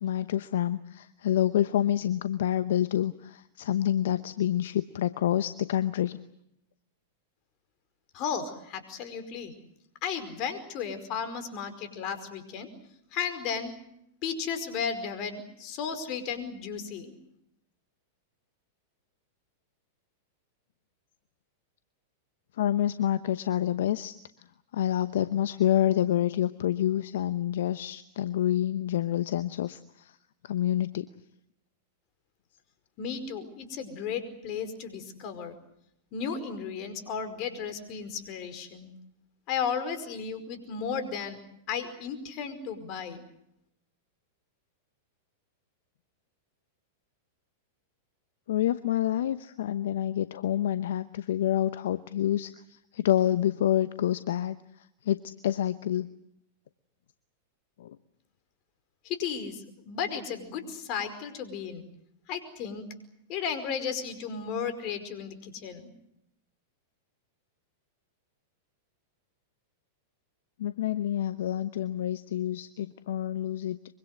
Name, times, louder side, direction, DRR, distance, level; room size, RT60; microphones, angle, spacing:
voice 1, 0.0-6.2 22.6-24.1 24.7-30.1 30.4-31.0 48.5-52.5 52.9-54.6 55.1-56.1 57.8-58.0 70.6-73.8, left 11 dB, 70° left, 13 dB, 0.9 m, -27 dB
voice 2, 8.1-9.5 10.0-12.7 13.1-13.7 14.2-17.1 33.0-35.5 36.1-38.9 39.5-41.4 41.7-43.2 59.0-61.9 62.3-62.8 63.3-65.9, left 6 dB, 45° left, 10 dB, 5.0 m, -34 dB
24.5 x 24.0 x 7.9 m, 0.78 s
hypercardioid pair, 100°, 0 cm